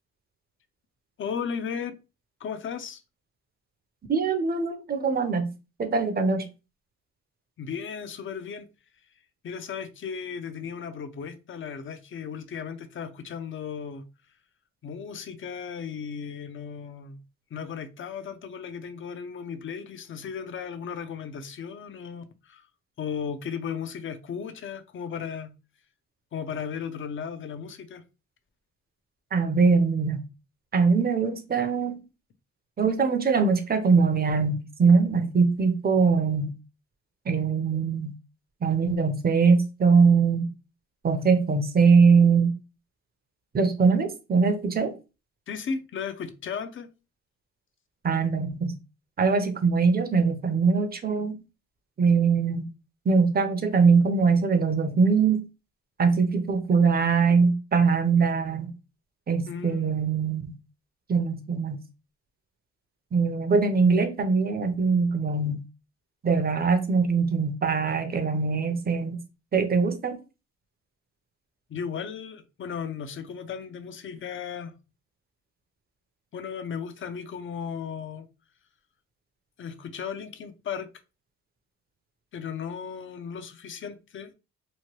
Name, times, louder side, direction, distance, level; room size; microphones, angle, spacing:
voice 1, 1.2-2.0 2.4-3.0 7.6-8.7 9.4-14.0 14.8-17.2 17.5-22.7 23.0-25.6 26.3-28.0 45.5-46.9 59.5-59.9 71.7-74.8 76.3-78.3 79.6-80.9 82.3-84.3, left 6 dB, 40° left, 0.5 m, -35 dB
voice 2, 4.1-5.5 5.8-6.4 29.3-30.2 30.7-32.0 32.8-36.5 37.3-38.2 38.6-40.5 41.0-42.5 43.5-44.9 48.0-48.8 49.2-51.4 52.0-52.7 53.1-55.4 56.0-58.7 59.3-60.6 61.1-61.8 63.1-65.6 66.2-69.2 69.5-70.2, right 5 dB, 30° right, 0.6 m, -22 dB
3.0 x 2.1 x 3.0 m
cardioid pair, 90°, 30 cm